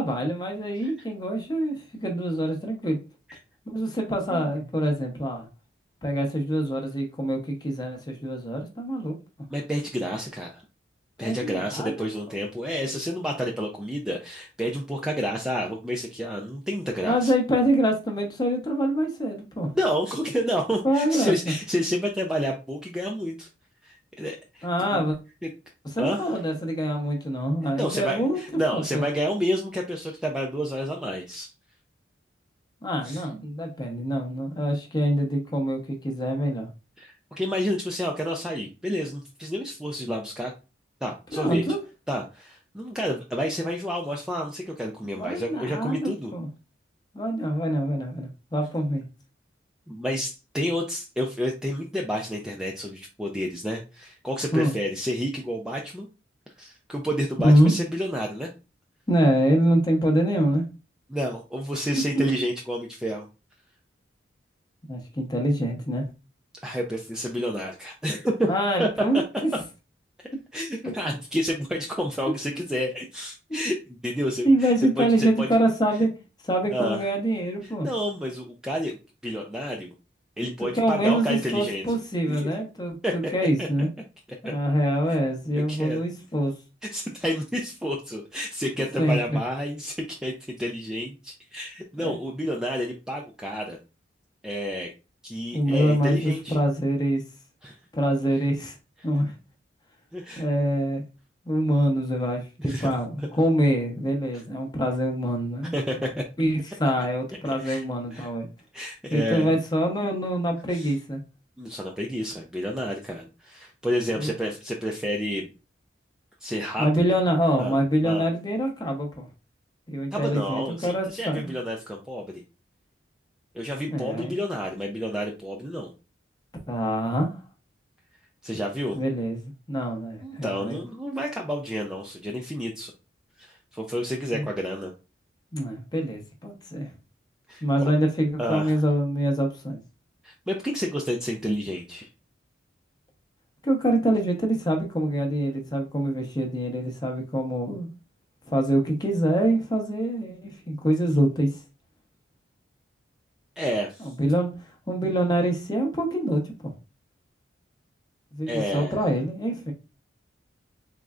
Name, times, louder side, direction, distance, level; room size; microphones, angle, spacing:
voice 1, 0.0-3.0 3.7-5.5 6.0-9.2 11.2-12.1 12.7-12.9 17.0-19.7 20.8-21.3 24.6-25.2 26.0-28.4 28.7-29.0 32.8-36.7 41.3-41.8 45.1-46.5 47.1-49.0 54.5-54.7 57.4-57.7 59.1-60.7 64.9-66.0 68.5-69.5 70.3-70.4 70.8-70.9 74.4-76.1 76.4-77.9 80.6-83.9 84.4-86.5 89.0-89.4 92.0-92.1 95.5-97.2 97.9-98.8 99.0-99.3 100.4-101.0 101.5-105.7 106.4-108.5 109.1-111.2 114.1-114.3 116.8-119.3 119.9-121.5 123.9-124.3 126.7-127.4 128.9-129.4 129.7-130.8 134.3-134.5 135.5-136.9 137.6-139.8 143.6-147.9 148.5-151.5 154.0-154.5 154.9-156.7 158.3-159.7, right 1 dB, 20° left, 0.7 m, -25 dB
voice 2, 9.5-10.6 11.2-17.3 19.7-23.5 23.8-25.0 25.4-25.5 26.0-26.4 27.8-31.5 33.0-33.3 37.0-40.5 41.0-41.6 42.1-46.3 49.9-56.1 56.6-58.5 61.1-63.3 66.6-68.5 68.8-68.9 69.1-69.2 70.5-73.8 74.0-75.5 76.7-77.0 77.6-79.0 79.2-79.9 80.4-82.0 82.3-82.5 83.0-83.1 83.6-83.7 84.4-84.5 85.1-85.2 85.5-86.0 86.8-93.8 94.4-94.9 95.2-96.6 97.6-97.8 100.1-100.4 102.6-103.0 103.2-103.3 105.7-106.2 107.4-107.8 108.1-108.3 108.7-109.6 110.7-110.9 111.6-115.5 116.4-116.9 117.6-117.8 118.0-118.2 120.1-122.4 123.5-125.9 128.4-129.0 130.2-132.9 133.4-134.9 137.5-137.9 138.4-138.8 140.2-142.1 153.6-154.1 158.5-159.1, equal, 5° right, 0.3 m, -30 dB
3.7 x 3.1 x 2.3 m
head